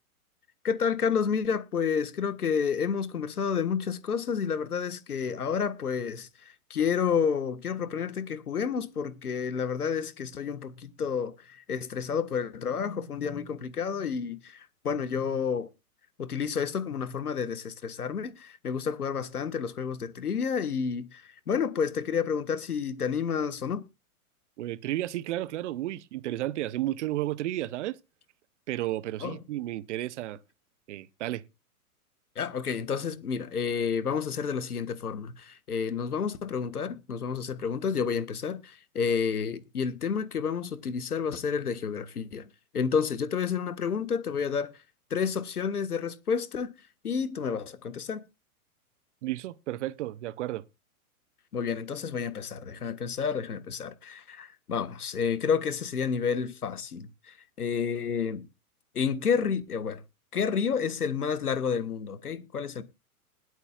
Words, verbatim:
¿Qué tal, Carlos? Mira, pues creo que hemos conversado de muchas cosas y la verdad es que ahora pues quiero, quiero proponerte que juguemos porque la verdad es que estoy un poquito estresado por el trabajo, fue un día muy complicado y bueno, yo utilizo esto como una forma de desestresarme, me gusta jugar bastante los juegos de trivia y bueno, pues te quería preguntar si te animas o no. Eh, trivia, sí, claro, claro. Uy, interesante. Hace mucho no juego trivia, ¿sabes? Pero, pero sí, Oh. sí, me interesa. Eh, dale. Ya, ok, entonces mira, eh, vamos a hacer de la siguiente forma. Eh, nos vamos a preguntar, nos vamos a hacer preguntas, yo voy a empezar, eh, y el tema que vamos a utilizar va a ser el de geografía. Entonces, yo te voy a hacer una pregunta, te voy a dar tres opciones de respuesta y tú me vas a contestar. ¿Listo? Perfecto, de acuerdo. Muy bien, entonces voy a empezar, déjame pensar, déjame pensar. Vamos, eh, creo que ese sería nivel fácil. Eh, ¿en qué río, bueno, qué río es el más largo del mundo, ok? ¿Cuál es el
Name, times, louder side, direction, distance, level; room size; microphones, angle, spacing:
voice 1, 0.6-15.7 16.2-23.9 29.2-29.4 32.3-42.5 42.7-44.7 45.1-46.7 47.0-48.2 51.5-58.5 58.9-60.0 60.3-62.8, left 6 dB, 85° left, 1.6 m, -30 dB
voice 2, 24.6-28.0 28.7-30.4 30.9-31.4 49.2-50.6, right 15 dB, 50° right, 0.9 m, -32 dB
20.5 x 8.1 x 2.4 m
hypercardioid pair, 115°, 44 cm